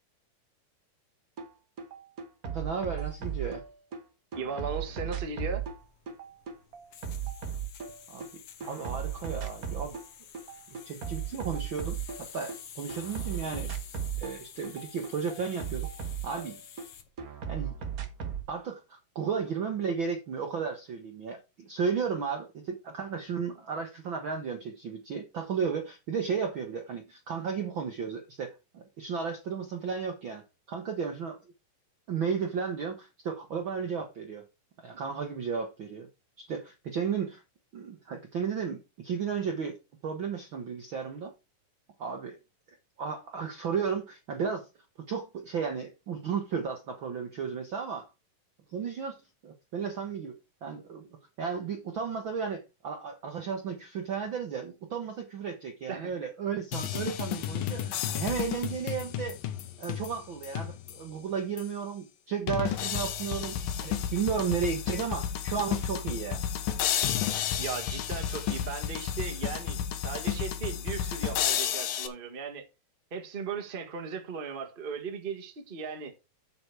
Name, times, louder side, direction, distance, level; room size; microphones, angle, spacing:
sound 1, 1.4-1.5 1.8-4.0 4.3-8.3 8.6-10.1 10.3-12.6 12.9-16.9 17.2-18.5, right 8 dB, 90° right, 0.7 m, -36 dB
voice 1, 2.5-3.6 8.1-8.2 8.6-10.0 10.7-13.7 14.2-15.9 16.2-16.6 17.5-17.7 18.5-30.4 30.7-31.4 32.1-34.4 34.8-36.1 36.4-37.4 37.7-39.8 40.0-41.3 42.0-42.4 43.0-44.7 45.1-48.1 48.7-49.2 49.4-50.3 50.6-51.0 51.4-59.3 59.8-66.4, right 6 dB, 70° right, 1.2 m, -34 dB
voice 2, 4.3-5.7 55.9-56.1 67.6-72.7 73.1-76.1, right 5 dB, 50° right, 0.6 m, -37 dB
sound 2, 4.7-17.1, left 8 dB, 60° left, 1.8 m, -49 dB
sound 3, 56.7-61.1 61.6-61.7 62.5-72.1, left 10 dB, 80° left, 2.7 m, -32 dB
7.8 x 6.9 x 4.7 m
omnidirectional pair, 3.9 m